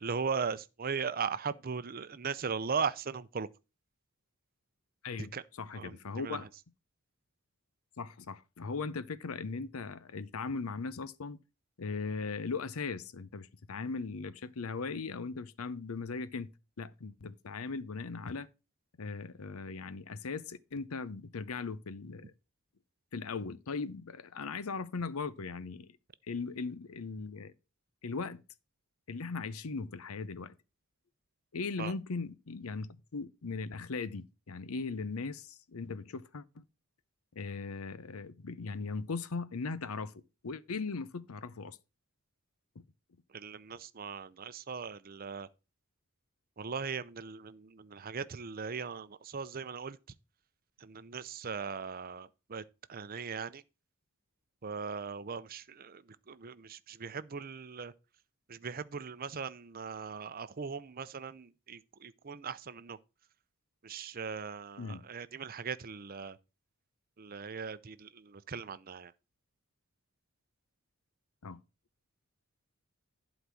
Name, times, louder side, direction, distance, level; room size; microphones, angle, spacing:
voice 1, 0.0-3.5 5.2-5.4 5.7-6.4 31.8-31.9 43.3-45.5 46.6-50.0 50.8-52.6 52.9-53.6 54.6-57.9 58.5-63.0 63.8-66.4 67.2-69.1, right 6 dB, 45° right, 0.6 m, -39 dB
voice 2, 5.0-6.5 8.0-11.4 11.8-16.5 16.8-18.5 19.0-22.3 23.1-26.0 26.3-27.5 28.0-28.4 29.1-30.5 31.5-36.6 37.3-40.1 40.4-41.8 64.8-65.0 71.4-71.6, left 4 dB, 85° left, 0.7 m, -39 dB
11.5 x 4.1 x 6.2 m
head